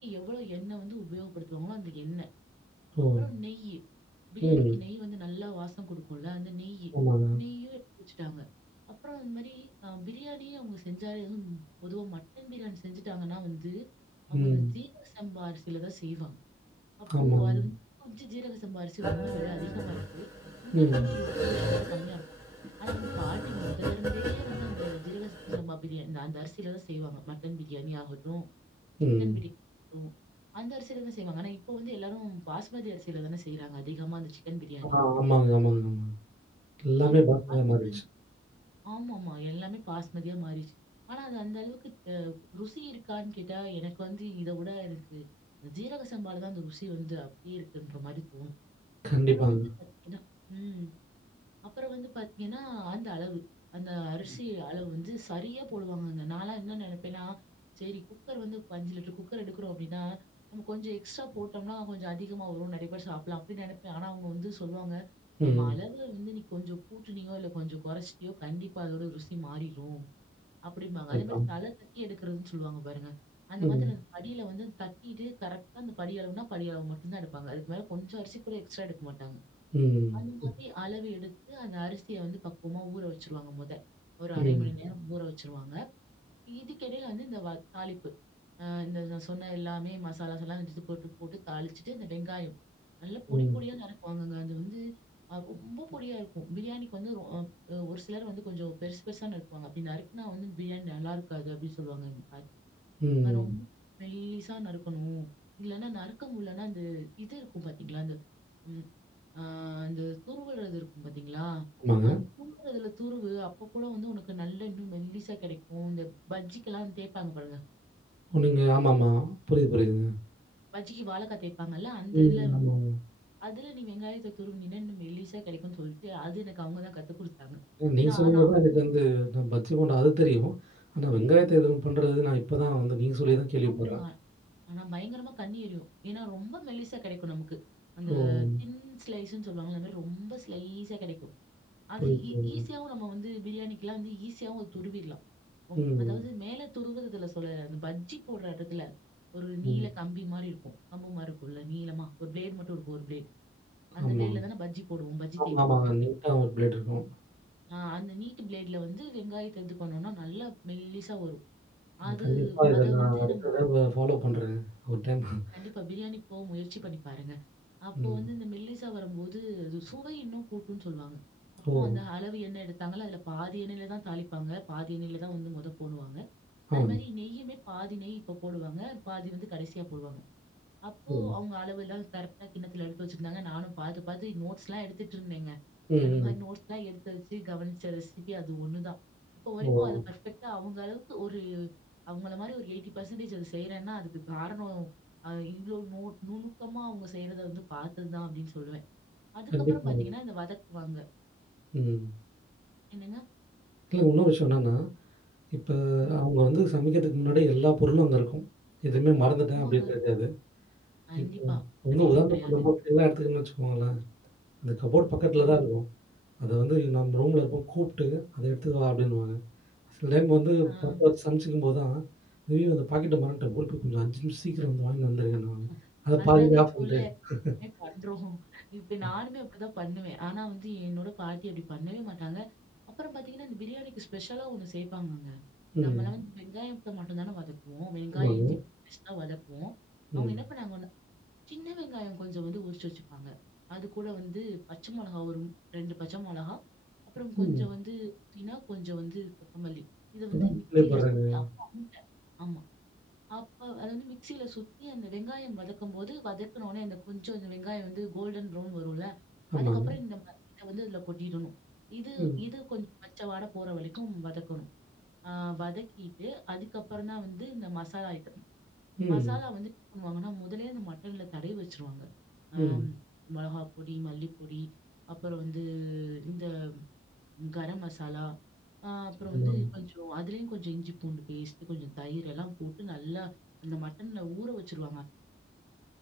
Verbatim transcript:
எவ்வளோ எண்ணெய் வந்து உபயோகப்படுத்துவாங்களோ அந்த எண்ணெய். ஓ! அப்புறம் நெய்யி. பிரியாணிக்கு ம். நெய் வந்து நல்லா வாசம் குடுக்கும்ல, அந்த நெய்யி. ஆமாங்க. நெய்யும் எடுத்து வச்சுட்டாங்க. அப்புறம் அந்த மாரி அ பிரியாணியே அவங்க செஞ்சாலே அதுவும் பொதுவா மட்டன் பிரியாணி செஞ்சுட்டாங்கன்னா வந்து, அவங்க அந்த ம். ஜீரக சம்பா அரிசியில தான் செய்வாங்க. அப்போ அது ஆமாங்க. வந்து கொஞ்சம் ஜீரக சம்பா அரிசி ரொம்ப விலை அதிகமா இருக்கு. இந்த ம். மாதிரி வந்து விலை கம்மியா இருக்கும். ஆனா வந்து பாட்டி முதல்ல இருந்தே வந்து அந்த ஜீரக சம்பா பிரியாணி அந்த அரிசியில தான் செய்வாங்க. மட்டன் பிரியாணி ஆகட்டும், சிக்கன் ம். பிரியாணி ஆகட்டும், அந்த அரிசியில தான் செய்வாங்க. ஆனா இப்போ வந்து எல்லாரும் பாஸ்மதி அரிசியில தானே செய்றாங்க அதிகமா அந்த சிக்கன் ஆ பிரியாணி. ஆமாங்க, ஆமாங்க, ஆமாங்க. எல்லாமே ஆமா. பாஸ்மதியா அது மாறிடுச்சு. ஆமாமா. எல்லாமே பாஸ்மதியா மாறிருச்சு. ஆனா அது அந்த அளவுக்கு அ ருசி இருக்கான்னு கேட்டா, எனக்கு வந்து இத விட எனக்கு இந்த ஜீரக சம்பால தான் அந்த ருசி வந்து அப்படியே இருக்குன்ற மாரி தோணும். அப்புறம் கண்டிப்பாங்க. வந்து பார்த்தீங்கன்னா ம். அப்புறம் வந்து பார்த்தீங்கன்னா, அந்த அளவு. அந்த அரிசி அளவு வந்து சரியா போடுவாங்கங்க. நான்லாம் என்ன நெனைப்பேன்னா, சரி குக்கர் வந்து இப்ப ஐந்து லிட்டர் குக்கர் எடுக்கிறோம் அப்படின்னா, நம்ம கொஞ்சம் எக்ஸ்ட்ரா போட்டோம்னா கொஞ்சம் அதிகமா வரும். நெறைய பேர் சாப்பிடலாம் அப்படின்னு நெனைப்பேன். ஆனா அவங்க வந்து சொல்லுவாங்க, "நம்ம ம். அளவு வந்து நீ கொஞ்சம் கூட்டுனியோ, இல்ல கொஞ்சம் குறைச்சிட்டியோ கண்டிப்பா அதோட ருசி மாறிரும்." அப்படிம்பாங்க. அதே கண்டிப்பா. மாரி தல தட்டி எடுக்கிறதுன்னு சொல்லுவாங்க பாருங்க. அந்த மாதிரி ம். அந்த படியில வந்து தட்டிட்டு கரெக்ட்டா அந்த படி அளவுனா, படி அளவு மட்டும் தான் எடுப்பாங்க. அதுக்கு மேல கொஞ்சம் அரிசி கூட எக்ஸ்ட்ரா எடுக்க மாட்டாங்க. ம். அந்த மாதிரி அளவு எடுத்து அந்த அரிசிய வந்து பக்குவமா ஊற வச்சுருவாங்க மொத. ஒரு அரை மணி ம். நேரம் ஊற வச்சுருவாங்க. இதுக்கிடையில வந்து இந்த வ தாளிப்பு. அ இந்த நான் சொன்ன எல்லாமே மசாலாஸ் எல்லாம் எடுத்து போட்டு போட்டு தாளிச்சுட்டு, இந்த வெங்காயம் நல்லா பொடி ம். பொடியா நறுக்குவாங்கங்க. அது வந்து அ ரொம்ப பொடியா இருக்கும். பிரியாணிக்கு வந்து ரொ அ ஒரு சிலர் வந்து கொஞ்சம் பெருசு பெருசா நறுக்குவாங்க. அப்படி நறுக்குனா வந்து பிரியாணி நல்லா இருக்காது அப்படின்னு சொல்லுவாங்க எங்க பாட்டி. அ ரொம்ப ம். மெல்லிசா நறுக்கணும். இல்லன்னா நறுக்க முடியலன்னா, அந்த இது இருக்கும் பார்த்தீங்களா? அந்த ம் ஆ அந்த துருவுறது இருக்கும் பார்த்தீங்களா? ஆமாங்க. அந்த துருவுறதுல துருவு அப்ப கூட வந்து உனக்கு நல்ல இன்னும் மெல்லிசா கிடைக்கும். இந்த பஜ்ஜிக்கெல்லாம் தேய்ப்பாங்க பாருங்க. ஓ! நீங்க ஆமாமா. புரியுது, புரியுதுங்க. பஜ்ஜிக்கு வாழைக்காய் தேய்ப்பாங்கல்ல, அந்த இதுல ம். வந்து ஆமாமா. அதுல நீ வெங்காயத்த துருவினீன்னா இன்னும் மெல்லிசா கிடைக்கும்னு சொல்லிட்டு, அது எனக்கு அவங்க தான் கத்துக் குடுத்தாங்க. நீங்க ஏன்னா ஆனா சொல்லும்போது தான் எனக்கு வந்து நான் பஜ்ஜி போண்டா அது தெரியும். ஆனா வெங்காயத்த எதுவும் பண்றது நான் இப்ப தான் வந்து நீங்க சொல்லி தான் ஆமா. கேள்விப்படுறேன். ஆனா பயங்கரமா கண்ணு எரியும். ஏன்னா ரொம்ப மெல்லிசா கிடைக்கும் நமக்கு. அந்த ஓ! தின் ஸ்லைஸ்ன்னு சொல்லுவாங்கல்ல, அந்த மாரி ரொம்ப ஸ்லைஸா கிடைக்கும். அது புரியுது, ஈ புரியுதுங்க. ஈஸியாவும் நம்ம வந்து பிரியாணிக்குலாம் வந்து ஈஸியாவும் அது துருவிடலாம். ரொம் ம். அதாவது மேல துருவுறதுல சொல்லல. அந்த பஜ்ஜி போடுற இடத்துல ஒரு நீல ம். கம்பி மாரி இருக்கும். கம்பு மாரி இருக்கும்ல நீளமா. ஒரு பிளேட் மட்டும் இருக்கும் ஒரு பிளேட். அந்த ஆமா. பிளேட்ல தானே பஜ்ஜி போடுவோம். பஜ்ஜி ஆமா, தேய்ப்போம். ஆமாங்க. நீட்டா ஒரு பிளேட் இருக்கும். ஆ அந்த நீட்டு பிளேட்ல வந்து வெங்காயத்த இது பண்ணோம்னா, நல்லா மெல்லிசா வரும். அது கண்டிப்பா இத அத நான் வந்து அடுத்த நம்ம தடவ ஃபாலோ பண்றேங்க. ஒரு டைம். கண்டிப்பா பிரியாணி போ முயற்சி பண்ணி பாருங்க. அப்போ வந்து ம். இந்த மெல்லிசா வரும்போது, அது சுவை இன்னும் கூட்டும்ன்னு சொல்லுவாங்க. ஓ! அப்போ அந்த அளவு எண்ணெய் எடுத்தாங்களா, அதில பாதி எண்ணெயில தான் தாளிப்பாங்க. பாதி எண்ணெயில தான் வந்து மொத போடுவாங்க. அதே ஆம். மாரி நெய்யுமே பாதி நெய் இப்ப போடுவாங்க. பாதி வந்து கடைசியா போடுவாங்க. அப்போ ம். அவங்க அளவெல்லாம் கரெக்ட்டா கிண்ணத்துல எடுத்து வச்சிருந்தாங்க. நானும் பார்த்து, பார்த்து நோட்ஸ்லாம் எடுத்துட்டு இருந்தேங்க. ம், அந்த மாரி ம். நோட்ஸ்லாம் எடுத்து வச்சு கவனிச்ச ரெசிபி அது ஒண்ணுதான். இப்போ ஓ! வரைக்கும் அது பெர்ஃபெக்ட்டா அவங்க அளவுக்கு ஒரு அவங்கள மாரி ஒரு எண்பது சதவீதம் அது செய்றேன்னா, அதுக்கு காரணம் அ இவ்ளோ நு நுணுக்கமா அவங்க செய்றத வந்து பார்த்தது தான் அப்படின்னு சொல்லுவேன். அதுக்கப்புறம் கண்டிப்பாங்க. பார்த்தீங்கன்னா, இந்த வதக்குவாங்க. ம். என்னங்க? இல்ல இன்னொரு விஷயம் என்னன்னா, இப்ப ம். அவங்க வந்து சமைக்கிறதுக்கு முன்னாடி எல்லா பொருளும் அங்க இருக்கும். எதுவுமே மறந்துட்டேன் ஆமாங்க. அப்படின்னு இருக்காது. இப்போ கண்டிப்பா. வந்து கிடையவே உதாரணத்துக்கு கிடையாது. நம்ம எல்லாம் எடுத்துக்கன்னு வச்சுக்கோங்களேன். அந்த கபோர்ட் பக்கத்தில தான் ம். இருக்கும். அத வந்து நம்ம ரூம்ல இருப்போம் கூப்ட்டு, "அத எடுத்துட்டு வா" அப்படின்னுவாங்க. சில டைம் வந்து ஆ. பத்த வச்சு சமைச்சுக்கும்போது தான், "ஐயய்யோ! அந்த பாக்கெட்ட மறந்துட்டேன். போய் போய் கொஞ்சம் ஐந்து நிமிஷம் சீக்கிரம் வந்து வாங்கின்னு வந்துருங்கன்னுவாங்க." அத அதுதாங்க பாதியிலே ஆஃப் இப்போ உள்ள பண்ணிட்டு எல்லாருமே பண்றோம். இப்ப நானுமே அப்படிதான் பண்ணுவேன். ஆனா வந்து என்னோட பாட்டி அப்படி பண்ணவே மாட்டாங்க. அப்புறம் பார்த்தீங்கன்னா, இந்த பிரியாணிக்கு ஸ்பெஷலா ஒண்ணு சேர்ப்பாங்கங்க. நம்மலாம் ம். வந்து வெங்காயத்த மட்டும் தானே வதக்குவோம். வெங்காயம், ஆமாங்க. இஞ்சி பேஸ்ட் தான் வதக்குவோம். அவங்க ம். என்ன பண்ணாங்கன்னா, சின்ன வெங்காயம் கொஞ்சம் வந்து உரிச்சு வச்சுப்பாங்க. அது கூட வந்து பச்சை மொளகா ஒரு இரண்டு பச்சை மொளகா, அப்புறம் ம். கொஞ்சம் வந்து புதினா, கொஞ்சம் வந்து கொத்தமல்லி. இத வந்து இப்பதான் மிக்ஸியில கேள்விப்படுறேங்க. சுத்தி அப்ப அம்மில ஆமா. அப்ப அத வந்து மிக்ஸியில சுத்தி அந்த வெங்காயம் வதக்கும்போது, வதக்குனோனே அந்த கொஞ்சம் இந்த வெங்காயம் வந்து கோல்டன் ப்ரவுன் வரும்ல. ஆமாங்க. அதுக்கப்புறம் இந்த ம இத வந்து இதுல கொட்டிடணும். இது ம். இது கொஞ்சம் பச்ச வாட போற வரைக்கும் வதக்கணும். ஆ வதக்கிட்டு, அதுக்கப்புறம் தான் வந்து இந்த மசாலா ஐட்டம். ம். மசாலா வந்து என்ன பண்ணுவாங்கன்னா, முதல்லயே அந்த மட்டன்ல தடவி வச்சுருவாங்க. ஆம் ம். மிளகா பொடி, மல்லிப்பொடி, அப்புறம் வந்து இந்த கரம் மசாலா, அ அப்புறம் வந்து ஆமாங்க. கொஞ்சம் அதுலயும் கொஞ்சம் இஞ்சி பூண்டு பேஸ்ட், கொஞ்சம் தயிர் எல்லாம் போட்டு நல்லா அந்த மட்டன்ல ஊற வச்சுருவாங்க.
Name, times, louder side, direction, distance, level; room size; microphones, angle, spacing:
voice 1, 0.0-2.3 3.2-3.8 4.3-6.9 7.3-7.8 8.2-8.5 8.9-13.8 14.3-16.4 17.0-17.7 18.0-20.3 20.6-22.2 22.8-28.4 29.2-29.5 29.9-30.1 30.5-35.0 37.0-37.2 37.5-38.0 38.8-40.7 41.1-45.2 45.6-48.5 49.4-49.7 50.0-50.2 50.5-50.9 51.6-53.4 53.7-57.4 57.8-60.2 60.5-65.1 65.4-70.0 70.6-73.1 73.5-79.4 80.1-83.8 84.2-85.9 86.5-88.0 88.6-92.5 93.0-94.9 95.3-102.4 103.2-103.6 104.0-105.3 105.6-108.2 108.6-108.9 109.3-111.7 112.0-117.6 120.7-122.7 123.4-127.6 128.0-128.8 133.6-134.1 134.7-137.6 138.0-141.2 141.9-145.2 145.7-148.9 149.3-153.3 153.9-155.9 157.7-161.4 162.0-163.5 165.5-167.4 167.8-171.2 171.7-176.2 176.7-180.2 180.8-185.6 186.0-188.9 189.4-191.7 192.1-194.9 195.2-198.8 199.3-201.0 202.9-203.2 206.0-206.2 209.5-209.9 211.1-211.6 211.9-212.5 215.4-215.6 220.6-221.0 225.7-225.8 226.2-227.1 227.6-232.5 233.0-235.4 235.8-238.6 238.9-239.7 240.1-240.8 241.5-243.3 243.7-246.6 247.1-249.8 250.1-251.0 251.3-252.0 252.4-252.6 253.3-259.1 259.5-261.5 261.9-264.6 265.2-268.2 269.1-272.1 272.5-273.0 273.3-274.7 275.1-276.8 277.4-278.4 278.8-283.3 283.6-285.0, right 1 dB, 85° right, 1.4 m, -39 dB
voice 2, 2.9-3.3 4.4-4.8 6.9-7.4 14.3-14.7 17.1-17.7 20.7-21.1 29.0-29.4 34.9-36.1 36.8-38.0 49.0-49.6 65.4-65.7 71.1-71.5 73.6-73.9 79.7-80.2 84.4-84.7 93.3-93.6 103.0-103.5 111.8-112.2 118.3-120.1 122.1-123.0 127.8-130.5 130.9-134.0 138.1-138.6 142.0-142.6 145.7-146.2 149.6-149.9 154.0-154.4 155.4-157.1 162.0-165.4 167.9-168.3 171.6-172.0 176.7-177.0 181.1-181.3 185.9-186.3 189.6-190.0 199.5-200.1 201.7-202.1 203.9-204.9 205.7-208.5 208.8-210.3 211.2-211.6 211.8-214.0 214.6-215.8 216.4-219.4 220.0-222.0 222.5-225.7 226.0-227.4 235.7-236.1 238.1-238.6 240.1-240.4 247.4-247.6 250.3-251.4 259.5-260.0 262.2-262.4 269.0-269.4 272.5-272.9 279.3-279.7, right 1 dB, 40° right, 1.1 m, -25 dB
sound 1, 19.0-25.6, right 1 dB, 15° right, 1.1 m, -35 dB
4.1 x 2.7 x 2.7 m
head